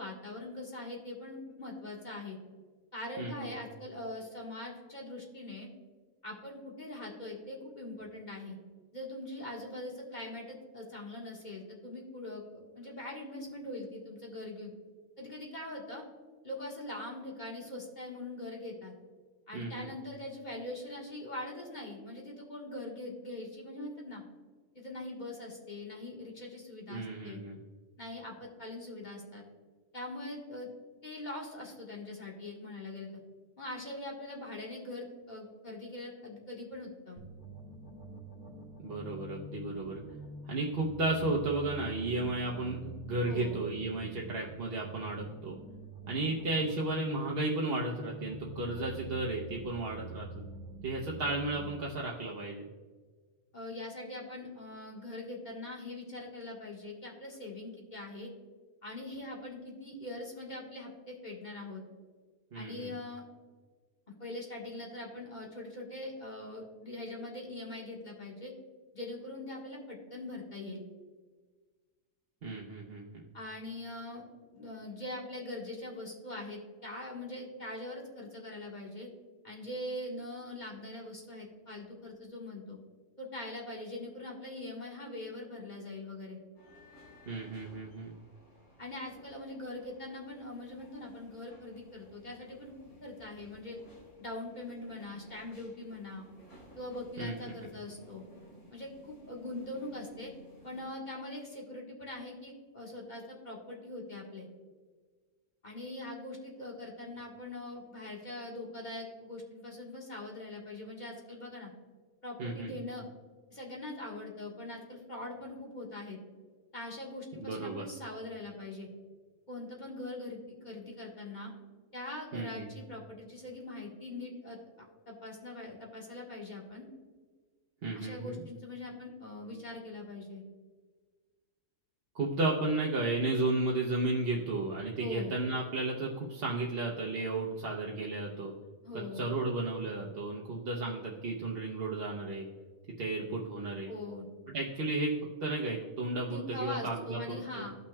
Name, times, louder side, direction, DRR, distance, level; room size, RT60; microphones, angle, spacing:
voice 1, 0.0-2.4 2.9-5.7 6.2-8.6 8.9-14.7 15.2-16.1 16.4-18.9 19.5-24.2 24.8-27.4 28.0-29.4 29.9-30.7 31.0-33.1 33.6-37.2 43.3-43.6 53.5-58.3 58.8-61.8 62.5-63.3 64.2-68.5 68.9-70.8 73.3-74.2 74.5-79.1 79.4-82.8 83.2-86.4 88.8-92.7 93.0-93.8 94.2-96.2 96.8-98.2 98.7-100.3 100.6-104.5 105.6-111.7 112.2-113.1 113.5-116.2 116.7-118.9 119.5-121.5 121.9-124.6 125.1-126.9 127.9-130.4 135.0-135.3 138.8-139.2 143.9-144.3 146.2-147.7, left 2 dB, 35° left, -2 dB, 1.6 m, -42 dB
voice 2, 3.2-3.5 19.5-19.9 26.9-27.6 38.8-40.0 40.4-45.6 46.1-50.4 50.8-52.6 62.5-62.9 72.4-73.2 87.3-88.1 97.2-97.7 112.4-112.7 117.4-117.8 122.3-122.7 127.8-128.4 132.1-138.6 138.9-142.5 143.0-143.9 144.5-145.1 145.4-147.7, right 2 dB, 50° right, -2 dB, 0.9 m, -33 dB
sound 1, 37.2-51.8, right 1 dB, 5° right, 1.7 m, -46 dB
sound 2, 86.5-100.8, equal, 75° left, 3.2 m, -57 dB
14.5 x 5.8 x 2.3 m, 1.5 s
omnidirectional pair, 1.5 m